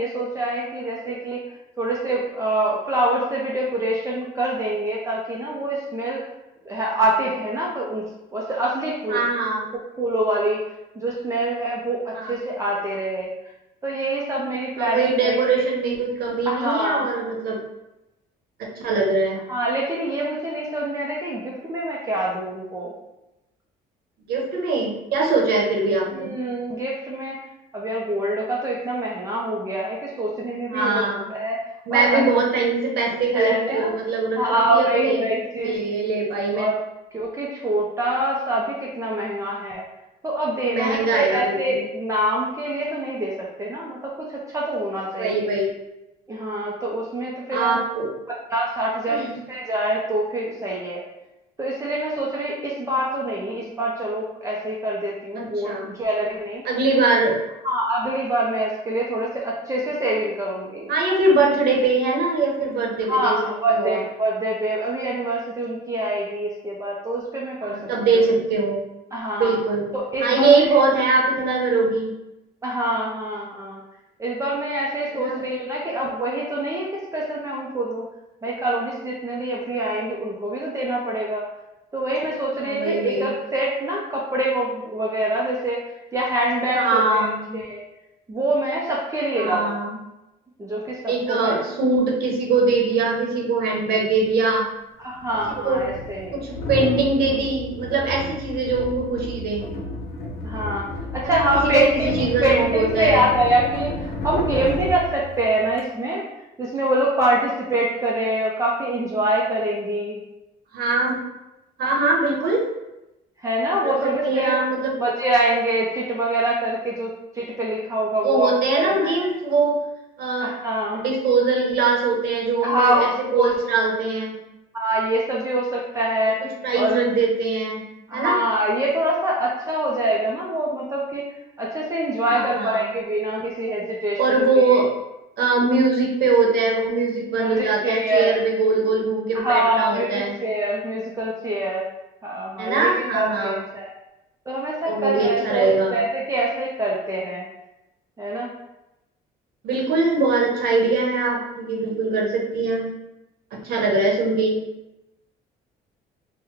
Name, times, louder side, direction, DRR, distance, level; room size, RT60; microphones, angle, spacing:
voice 1, 0.0-1.4 1.8-6.2 6.7-8.0 8.3-9.2 10.0-10.6 11.0-13.3 13.8-15.4 16.5-17.1 19.5-22.9 26.1-27.4 27.7-32.2 33.3-33.9 34.4-35.8 36.5-36.8 37.1-39.8 40.2-45.5 46.3-47.8 48.5-51.0 51.6-56.6 57.6-60.9 63.0-67.8 68.1-68.2 69.1-69.6 69.9-70.7 72.6-73.8 74.2-78.1 78.4-81.5 81.9-87.3 87.5-87.8 88.3-89.7 90.6-91.6 95.0-96.4 100.4-102.1 102.4-106.3 106.6-110.2 113.4-114.5 115.0-118.5 118.8-119.3 120.4-121.0 122.6-123.9 124.7-127.0 128.1-131.2 131.6-134.8 137.4-138.3 139.3-141.9 142.2-143.9 144.5-147.5 148.2-148.5, right 1 dB, 20° right, -4 dB, 0.5 m, -25 dB
voice 2, 9.1-9.7 12.1-12.3 14.8-17.6 18.8-19.4 24.3-26.3 30.7-31.3 31.9-35.2 35.6-36.7 40.7-41.8 45.2-45.7 47.5-48.1 49.1-49.3 55.4-55.9 56.6-57.4 60.9-63.4 63.7-64.0 67.6-68.8 69.4-69.8 70.2-72.1 75.1-75.4 82.6-83.3 86.7-87.6 89.4-89.9 91.1-94.7 95.6-95.8 96.3-99.6 101.2-103.2 110.7-111.2 111.8-112.6 113.8-113.9 114.2-114.9 118.2-119.8 120.2-120.5 120.9-124.3 126.6-127.8 128.1-128.4 132.3-132.8 134.2-134.9 135.4-140.3 142.6-143.6 144.9-146.0 149.6-152.9 153.6-154.6, right 3 dB, 65° right, -2 dB, 0.9 m, -22 dB
sound 1, 94.2-94.3 95.2-105.8, left 2 dB, 85° left, 0.7 m, -31 dB
3.0 x 2.2 x 3.5 m, 0.94 s
cardioid pair, 110°, 17 cm